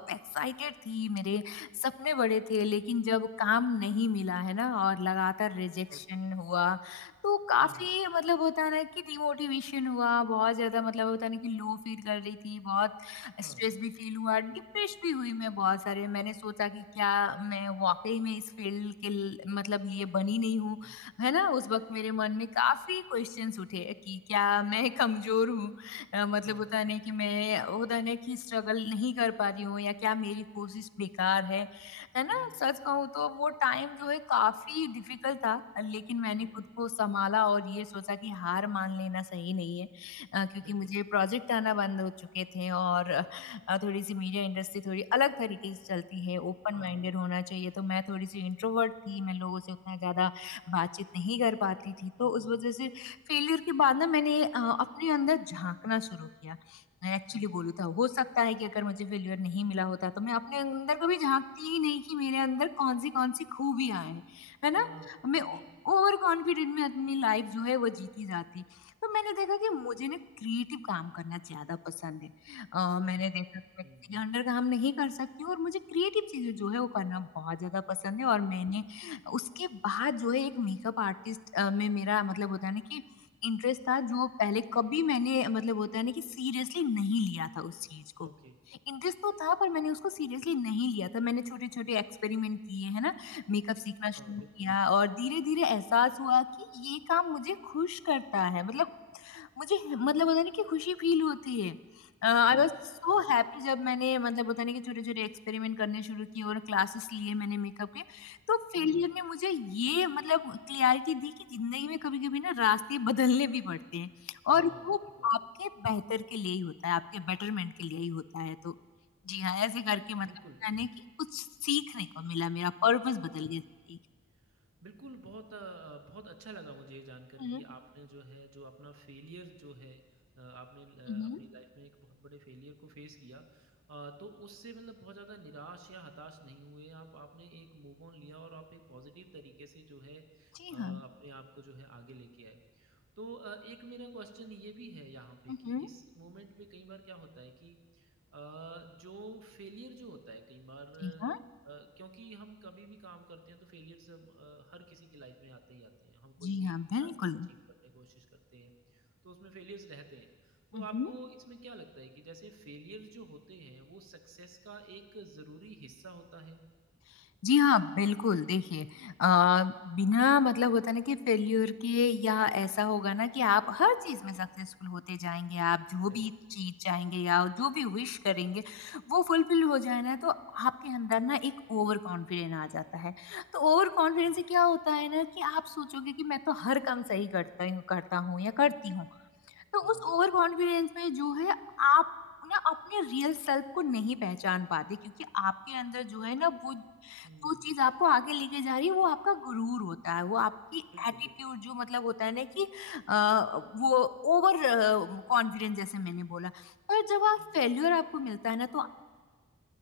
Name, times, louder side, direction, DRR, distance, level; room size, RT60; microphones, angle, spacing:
voice 1, 0.0-50.9 51.1-64.9 65.2-65.6 65.9-68.6 69.0-73.5 74.1-83.0 83.4-88.3 88.9-98.9 99.2-101.8 102.2-102.7 103.0-114.1 114.4-115.0 115.2-118.7 119.3-120.3 120.6-120.9 121.3-123.6 123.9-124.0 127.4-127.6 131.1-131.4 140.6-141.0 145.5-145.9 151.0-151.4 156.4-157.5 160.7-161.1 167.4-189.1 189.7-192.0 192.4-208.9, left 7 dB, 70° left, 16 dB, 0.4 m, -30 dB
voice 2, 7.6-7.9 13.4-13.7 20.8-20.9 26.4-26.8 32.3-32.5 36.4-36.6 40.6-40.9 46.7-47.2 52.2-52.6 57.3-57.5 64.8-65.6 73.5-74.1 78.6-79.1 88.2-88.6 94.1-94.7 102.5-102.7 103.1-103.3 108.8-109.0 114.5-114.9 115.2-115.3 120.2-120.6 124.8-130.0 130.4-151.2 151.6-157.1 157.5-157.6 157.8-158.2 158.5-166.6 176.0-176.2 189.8-190.1 197.2-197.7 200.9-201.3 207.4-207.5, right 3 dB, 80° right, 7 dB, 1.0 m, -50 dB
21.0 x 10.5 x 2.8 m, 1.5 s
head